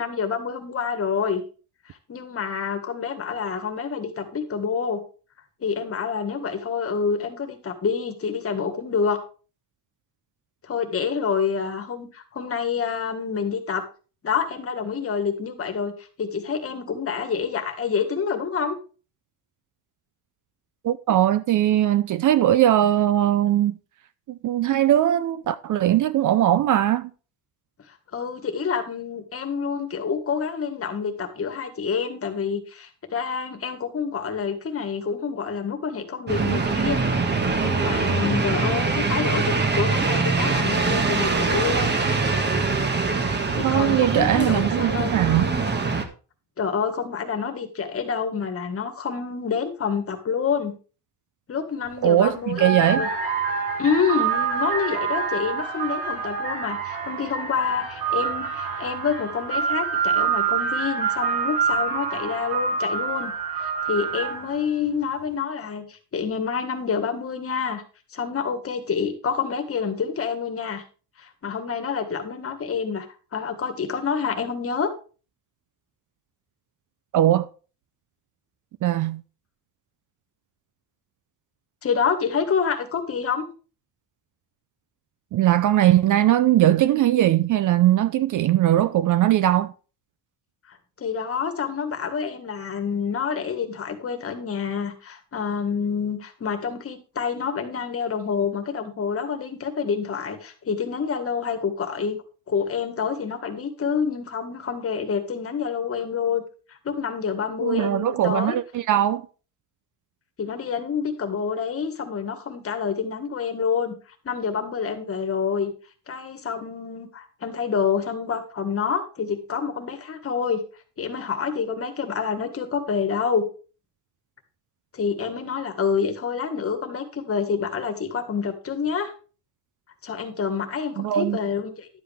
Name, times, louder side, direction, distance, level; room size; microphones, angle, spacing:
voice 1, 0.0-1.4 1.9-5.0 5.6-9.2 10.6-13.8 14.2-15.9 16.2-18.8 28.1-37.0 37.3-41.9 43.6-45.1 46.6-50.7 51.5-53.1 53.8-67.8 68.1-70.8 71.2-73.1 73.3-74.9 81.8-83.5 90.7-102.2 102.5-106.4 106.7-108.6 110.4-113.9 114.2-115.7 116.1-120.6 121.0-123.5 124.9-129.1 130.0-131.9, left 6 dB, 35° left, 1.8 m, -27 dB
voice 2, 20.8-23.8 24.3-27.1 43.6-45.5 52.0-53.1 77.1-77.5 78.8-79.2 85.3-89.7 107.6-109.3 131.0-131.4, right 12 dB, 50° right, 0.6 m, -20 dB
sound 1, 36.3-46.1, right 4 dB, 25° right, 1.4 m, -23 dB
sound 2, 51.9-52.1 52.5-64.6, right 6 dB, 65° right, 3.2 m, -26 dB
11.5 x 8.1 x 3.5 m
cardioid pair, 125°, 41 cm